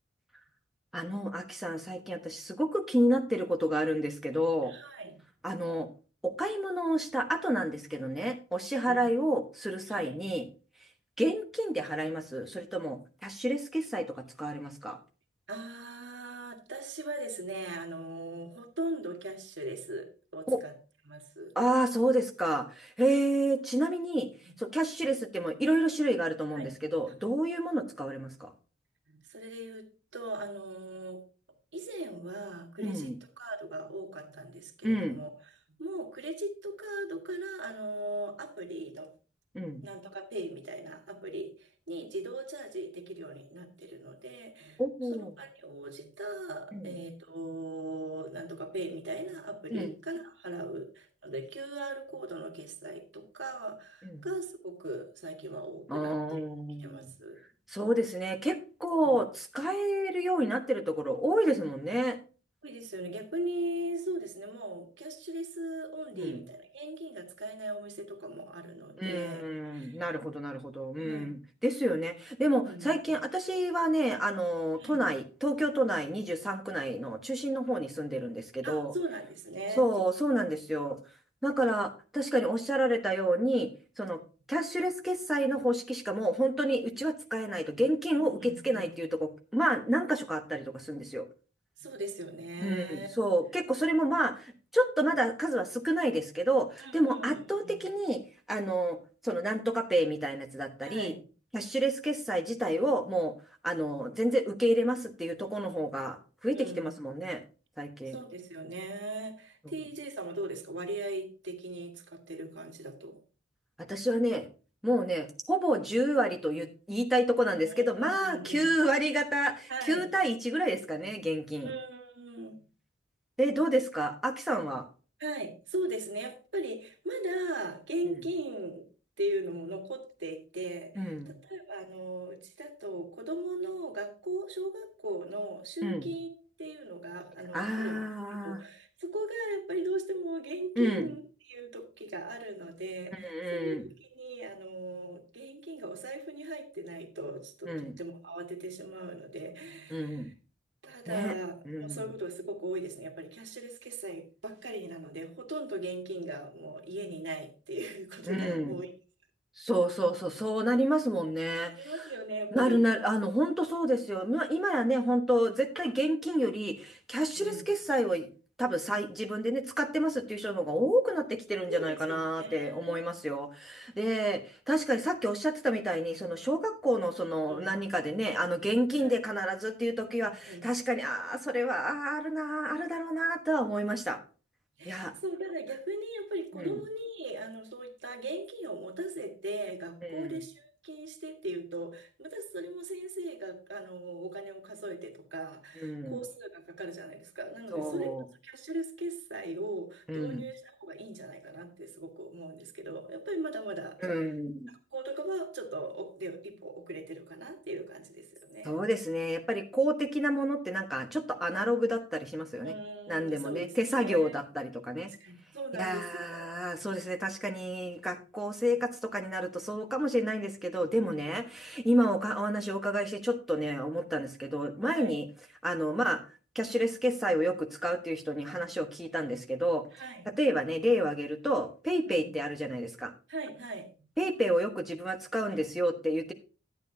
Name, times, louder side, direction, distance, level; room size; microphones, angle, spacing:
voice 1, 0.9-4.7 5.4-5.9 6.2-10.4 11.2-15.0 20.5-20.6 21.5-24.3 24.6-28.5 32.8-33.1 34.8-35.2 39.5-39.8 44.8-45.4 46.7-46.9 49.7-49.9 54.1-54.3 55.9-57.1 57.7-62.2 66.1-66.4 69.0-78.9 79.8-81.0 81.4-83.7 84.0-84.2 84.5-91.3 92.6-98.2 98.5-99.0 99.2-101.1 101.5-103.3 103.6-107.4 107.8-108.2 109.6-109.7 113.9-114.5 114.8-121.7 123.4-124.9 131.0-131.4 135.8-136.1 137.5-138.6 140.8-141.1 143.2-143.8 147.7-147.9 149.9-150.3 151.1-151.3 151.7-152.1 158.3-158.7 159.6-161.7 162.5-168.3 168.6-184.2 184.8-185.1 186.5-186.8 190.0-190.4 195.8-196.2 197.7-198.2 200.1-200.4 204.0-204.7 208.6-212.7 213.1-215.1 215.8-225.2 225.6-226.2 226.5-229.8 230.4-233.1 234.2-236.3, right 1 dB, ahead, 1.2 m, -30 dB
voice 2, 4.6-5.3 8.8-9.1 9.9-10.1 15.5-20.7 21.0-21.5 24.4-24.5 26.5-26.7 29.1-31.2 31.7-33.1 33.4-39.1 39.8-44.8 45.1-56.4 56.8-57.4 59.0-59.2 62.6-70.0 71.0-71.3 72.6-72.9 74.8-75.0 78.6-79.8 88.1-88.9 91.8-93.1 96.8-97.8 100.8-101.2 106.5-106.9 108.1-113.2 117.5-118.7 119.7-120.1 121.6-122.6 125.2-128.9 129.2-138.0 138.4-150.3 150.8-158.9 161.7-162.8 167.3-167.6 171.7-173.0 177.5-177.7 179.0-179.2 180.2-180.6 184.8-198.1 198.4-204.1 204.7-208.8 212.6-214.4 215.1-216.6 221.0-221.4 224.9-225.1 229.9-230.3 232.0-232.4 233.3-233.9, right 2 dB, 80° right, 1.7 m, -39 dB
11.5 x 9.1 x 2.7 m
head